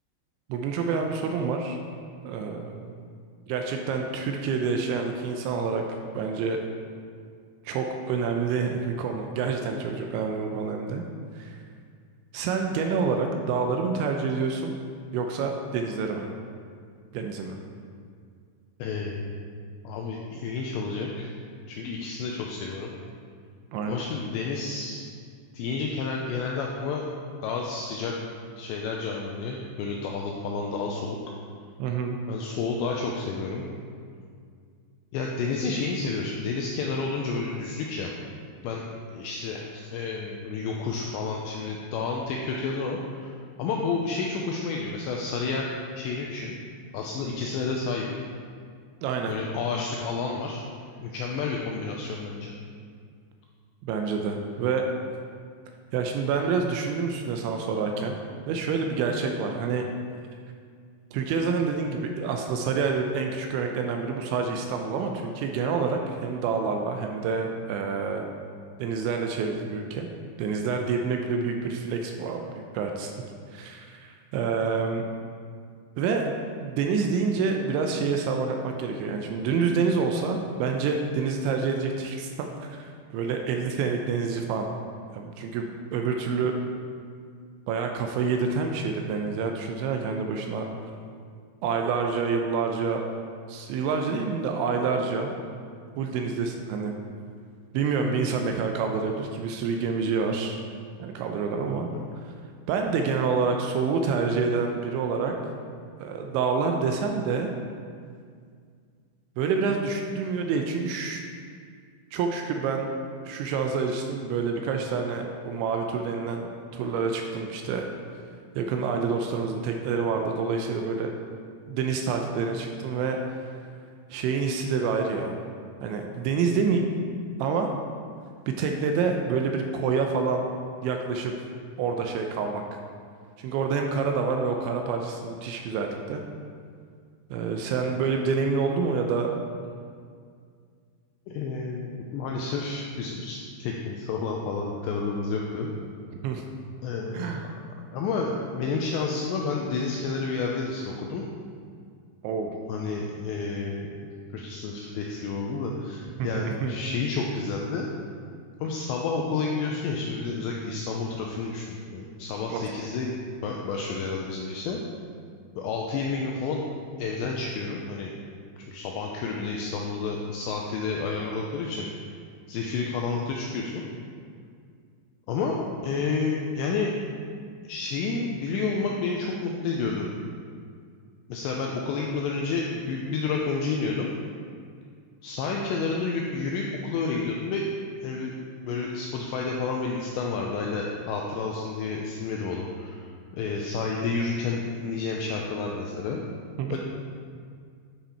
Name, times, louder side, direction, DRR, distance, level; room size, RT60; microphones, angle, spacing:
voice 1, 0.5-1.8 2.2-3.0 3.5-5.8 6.2-6.6 7.7-11.0 11.4-11.6 12.3-14.7 15.1-16.3 17.1-17.6 23.7-24.0 31.8-32.2 49.0-49.3 53.8-54.8 55.9-58.2 58.5-59.9 61.1-68.3 68.8-70.1 70.4-73.1 73.5-75.0 76.0-76.2 76.6-84.7 85.1-86.5 87.7-90.7 91.6-93.0 93.5-95.4 96.0-96.9 97.7-100.6 101.0-101.9 102.7-105.3 106.0-107.5 109.4-111.2 112.1-112.9 113.3-116.5 116.7-117.9 118.6-121.1 121.7-123.5 124.1-125.4 125.8-126.9 127.4-127.7 128.5-130.5 130.8-131.3 131.8-132.6 133.4-136.2 137.3-139.3 146.2-146.4 147.1-147.4 152.2-152.6 156.2-156.8 162.5-162.6 196.6-196.8, right 5 dB, 80° right, 3 dB, 2.7 m, -27 dB
voice 2, 18.8-19.3 19.8-21.3 21.7-22.9 23.9-25.0 25.5-28.1 28.6-31.2 32.3-33.6 35.1-38.1 38.6-38.8 39.1-43.3 43.6-45.7 46.0-46.5 46.9-48.0 49.3-50.6 51.0-52.5 101.9-102.1 141.3-145.7 146.8-147.4 147.9-151.2 152.7-154.0 154.3-157.9 158.6-163.2 163.4-164.8 165.6-166.6 167.0-168.1 168.7-172.1 172.5-173.8 175.3-175.6 175.8-176.9 177.6-180.1 181.3-184.1 185.2-187.6 188.0-188.3 188.6-196.2 196.7-196.8, left 4 dB, 90° left, -1 dB, 2.5 m, -30 dB
9.8 x 5.6 x 4.4 m, 2.2 s
omnidirectional pair, 5.6 m